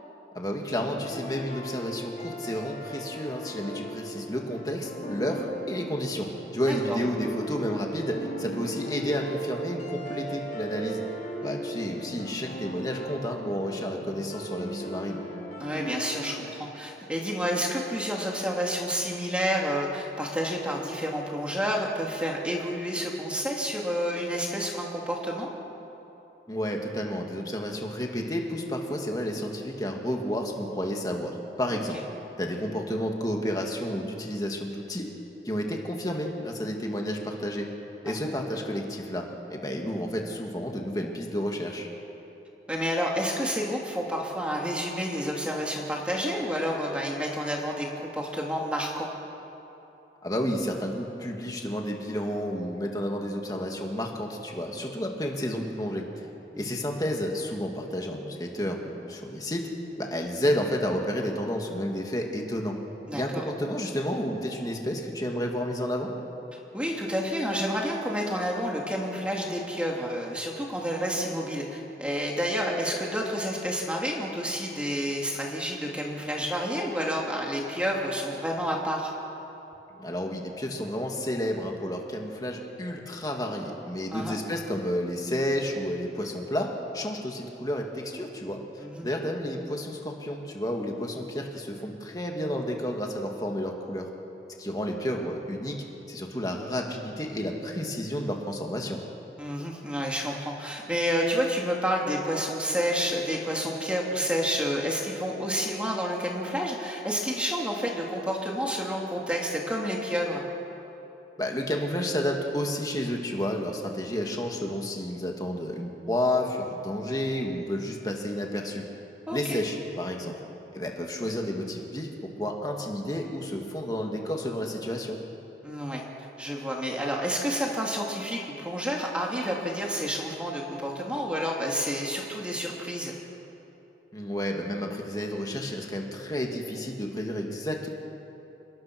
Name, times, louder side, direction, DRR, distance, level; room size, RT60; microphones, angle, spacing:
voice 1, 0.3-11.0 11.4-15.2 26.5-32.0 32.4-35.1 35.4-37.7 38.0-41.9 50.2-56.3 56.6-59.6 60.0-62.8 63.1-66.1 79.9-94.1 94.6-95.8 96.1-99.0 111.4-118.8 119.3-120.3 120.7-125.2 134.1-137.9, equal, 20° left, 1 dB, 2.4 m, -31 dB
sound 1, 0.7-17.6, right 1 dB, 45° left, 4.3 m, -38 dB
voice 2, 6.6-7.0 11.4-11.6 15.6-25.5 38.1-38.3 42.7-49.1 56.5-56.7 63.1-63.4 66.7-79.1 84.1-84.4 88.8-89.1 99.4-110.4 119.3-119.6 125.6-126.0 126.4-133.1, equal, 5° right, -2 dB, 2.6 m, -29 dB
27.0 x 21.5 x 6.2 m, 3.0 s
head